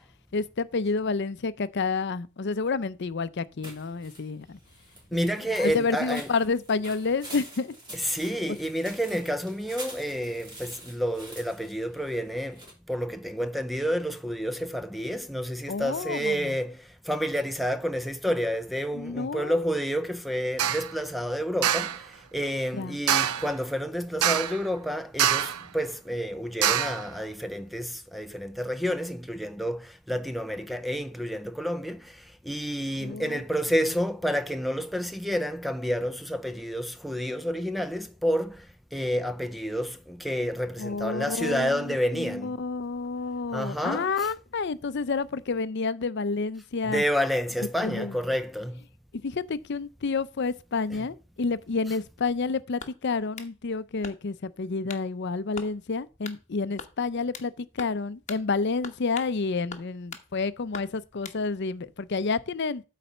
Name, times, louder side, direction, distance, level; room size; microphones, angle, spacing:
voice 1, 0.3-4.6 5.1-5.2 5.6-7.7 15.7-16.5 18.9-19.6 22.7-23.0 33.0-33.4 40.8-47.0 47.8-48.2 49.1-62.8, left 4 dB, 50° left, 0.5 m, -29 dB
sound 1, 3.6-12.7, right 1 dB, 20° right, 3.0 m, -46 dB
voice 2, 5.1-6.3 7.9-42.6 43.5-44.3 46.9-48.8 50.9-51.0, equal, ahead, 0.4 m, -29 dB
sound 2, 20.6-20.9 21.6-22.0 23.1-23.5 24.2-24.7 25.2-25.7 26.6-27.1, right 9 dB, 90° right, 0.7 m, -25 dB
sound 3, 52.8-53.5 54.0-54.4 54.9-55.1 55.6-55.7 56.2-56.4 56.8-57.5 57.8-58.0 58.3-58.4 58.8-59.4 59.7-60.3 60.7-61.4, left 5 dB, 30° left, 1.0 m, -42 dB
8.6 x 4.2 x 6.7 m
head